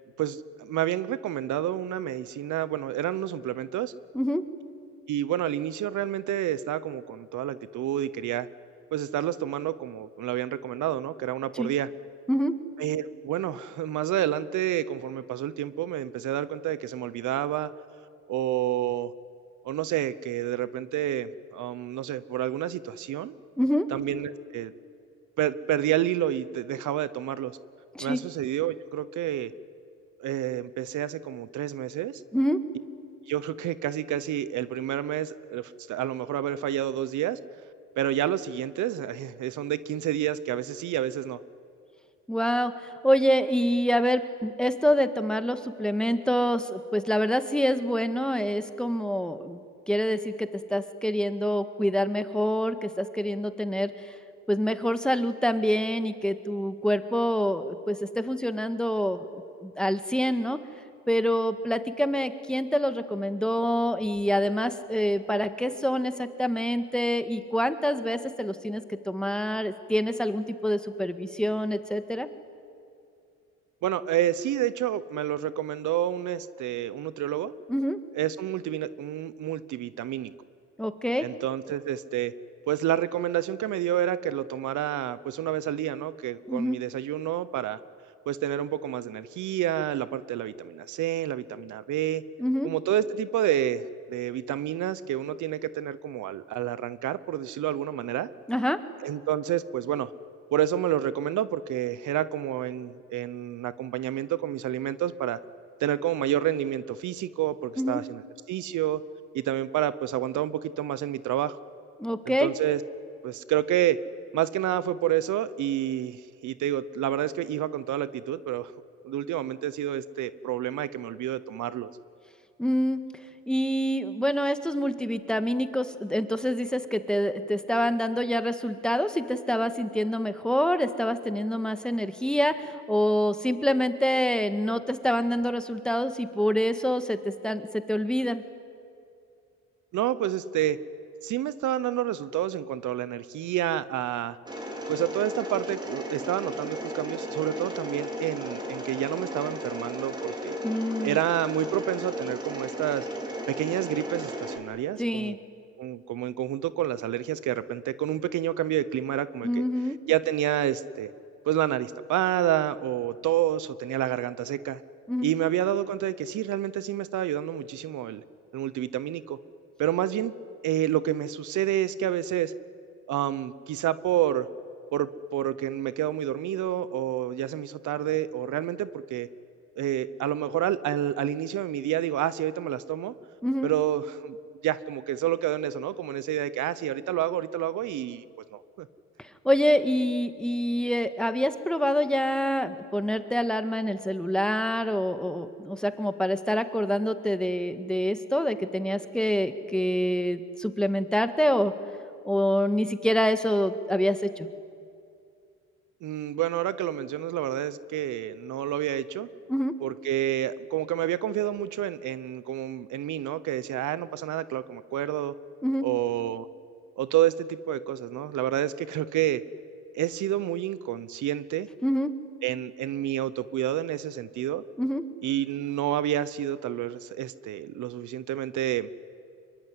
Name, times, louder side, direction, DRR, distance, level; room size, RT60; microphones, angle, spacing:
voice 1, 0.2-3.9 5.1-8.5 8.9-11.9 12.8-17.7 18.3-19.1 19.6-23.3 23.9-24.7 25.4-27.6 28.0-29.5 30.2-32.2 33.3-37.4 38.0-41.4 73.8-77.5 78.1-80.3 81.2-82.3 82.7-87.8 88.3-92.2 92.6-98.3 99.0-100.1 100.5-105.4 105.8-108.2 108.5-109.0 109.3-111.6 112.3-112.8 113.2-114.0 114.3-118.7 119.0-121.9 139.9-140.8 141.2-144.4 144.9-150.6 151.0-153.1 153.5-155.4 155.8-159.6 160.1-161.1 161.5-164.8 165.2-168.2 168.5-169.4 169.8-170.3 170.6-172.5 173.1-174.5 174.9-179.3 179.8-183.1 183.6-184.4 184.6-188.2 188.5-188.9 206.0-209.3 209.8-215.3 215.8-216.5 217.0-219.4 219.9-221.7 222.4-224.6 225.2-228.9, right 12 dB, 75° right, 16 dB, 0.9 m, -29 dB
voice 2, 23.6-23.9 28.0-28.2 32.3-32.6 42.3-42.7 43.0-49.6 49.9-53.9 54.5-59.3 59.6-60.6 61.1-72.3 77.7-78.0 80.8-81.3 86.5-86.8 92.4-92.7 98.5-98.8 107.8-108.0 112.0-112.5 122.6-123.0 123.5-138.4 150.6-151.2 155.0-155.4 159.4-160.0 165.1-165.3 183.4-183.7 189.4-201.7 202.2-204.5 209.5-209.8 215.6-215.9 221.8-222.1 224.8-225.0, equal, 5° left, 9 dB, 1.8 m, -26 dB
Mechanisms, 144.5-154.6, equal, 15° right, 4.4 m, -35 dB
25.5 x 23.0 x 9.8 m, 2.4 s
cardioid pair, 90°, 30 cm